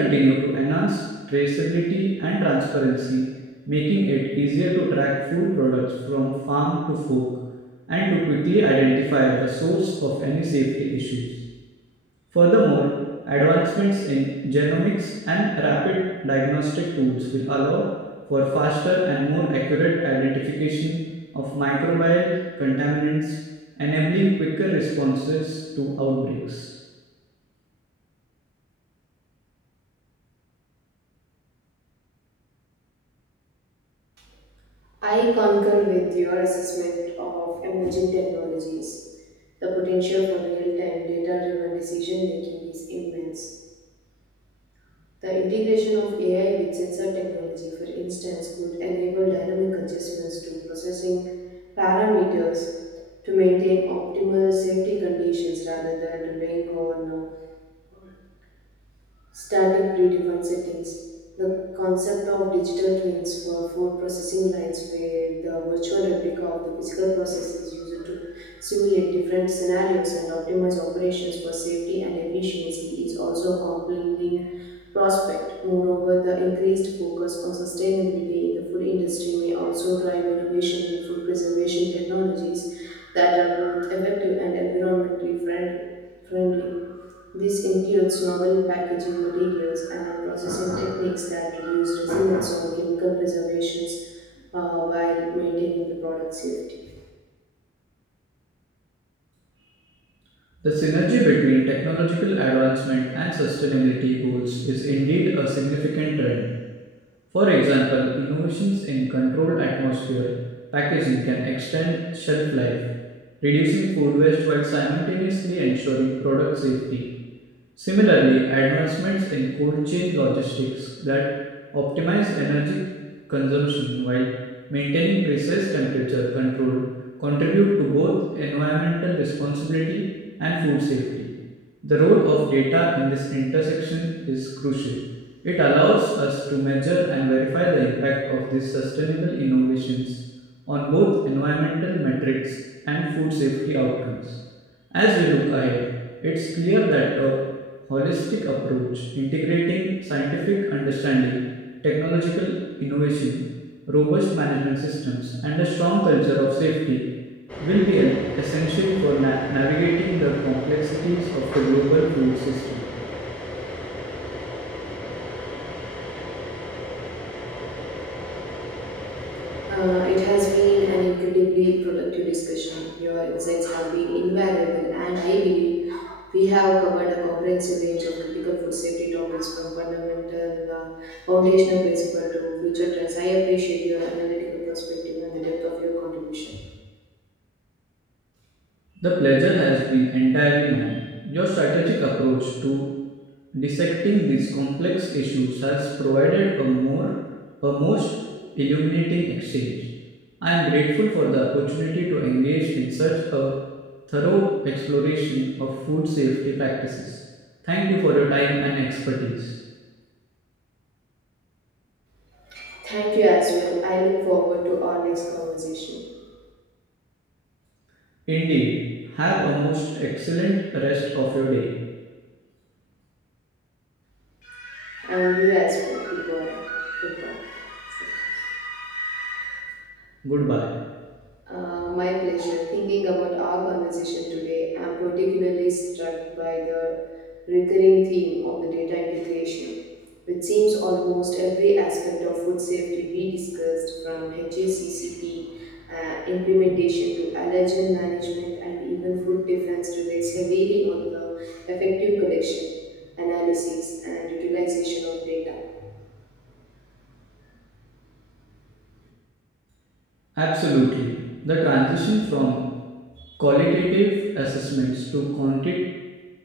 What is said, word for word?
continue to enhance traceability and transparency, making it easier to track food products from farm to fork and to quickly identify the source of any safety issues. Furthermore, advancements in genomics and rapid diagnostic tools will allow for faster and more accurate identification of microbial contaminants, enabling quicker responses to outbreaks. I concur with your assessment of emerging technologies. The potential for real time data driven decision making is immense. The integration of A I with sensor technology, for instance, could enable dynamic adjustments to processing parameters to maintain optimal safety conditions rather than relying on uh, static predefined settings. The concept of digital twins for food processing lines, where the virtual replica of the physical process is used to simulate different scenarios and optimize operations for safety and efficiency, is also a compelling prospect. Moreover, the increased focus on sustainability in the food industry may also drive innovation in food preservation technologies that are both effective and environmentally friend- friendly. This includes novel packaging materials and processing techniques that reduce resilience on chemical preservations uh, while maintaining the product safety. The synergy between technological advancement and sustainability goals is indeed a significant trend. For example, innovations in controlled atmosphere packaging can extend shelf life, reducing food waste while simultaneously ensuring product safety. Similarly, advancements in cold chain logistics that optimize energy consumption while maintaining precise temperature control contribute to both environmental responsibility and food safety. The role of data in this intersection is crucial. It allows us to measure and verify the impact of these sustainable innovations on both environmental metrics and food safety outcomes. As we look ahead, it's clear that a holistic approach integrating scientific understanding, technological innovation, robust management systems, and a strong culture of safety will be essential for na- navigating the complexities of the global food system. Uh, it has been an incredibly productive discussion. Your insights have been invaluable, and I believe we have covered a comprehensive range of critical food safety topics from fundamental uh, foundational principle to future trends. I appreciate your analytical perspective and the depth of your contribution. The pleasure has been entirely mine. Your strategic approach to dissecting these complex issues has provided a more a most illuminating exchange. I am grateful for the opportunity to engage in such a thorough exploration of food safety practices. Thank you for your time and expertise. Thank you as well. I look forward to our next conversation. Indeed, have a most excellent rest of your day. And you as well. Goodbye. Goodbye. Goodbye. Uh, my pleasure. Thinking about our conversation today, I'm particularly struck by the recurring theme of the data integration, which seems almost every aspect of food safety we discussed, from H A C C P uh, implementation to allergen management and even food defense, relies heavily on the effective collection, analysis, and utilization of data. Absolutely. The transition from qualitative assessments to quanti-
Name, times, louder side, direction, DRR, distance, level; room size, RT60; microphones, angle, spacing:
voice 1, 0.0-3.2 3.7-7.3 7.9-11.3 12.3-12.9 13.3-17.8 18.3-21.0 21.3-23.4 23.8-26.7 100.6-106.5 107.3-110.3 110.7-112.8 113.4-117.0 117.8-121.3 121.7-122.8 123.3-124.3 124.7-126.8 127.2-130.0 130.4-131.3 131.8-135.0 135.4-140.1 140.7-142.5 142.8-144.4 144.9-145.9 146.2-147.4 147.9-151.4 151.8-153.4 153.9-157.0 157.6-162.8 189.0-192.9 193.5-197.1 197.6-199.9 200.4-203.5 204.1-207.2 207.6-209.6 218.3-218.8 219.1-221.7 230.2-230.7 260.4-261.1 261.4-262.6 263.4-265.7, right 2 dB, 70° right, -4 dB, 0.7 m, -21 dB
voice 2, 35.0-38.9 39.6-43.5 45.2-51.2 51.7-52.7 53.2-57.2 57.9-58.1 59.3-60.9 61.4-74.4 74.9-75.4 75.6-85.8 86.3-86.7 87.3-93.9 94.5-96.5 169.7-184.4 184.6-186.5 212.5-216.0 225.0-226.6 227.0-227.6 228.1-228.4 231.5-236.9 237.5-239.7 240.3-243.8 244.0-252.7 253.2-255.5, equal, 55° right, -3 dB, 1.3 m, -23 dB
sound 1, 157.5-171.0, left 1 dB, 5° left, 0.4 m, -33 dB
sound 2, 224.4-229.6, equal, 45° left, 1.6 m, -32 dB
6.4 x 3.4 x 4.4 m, 1.3 s
head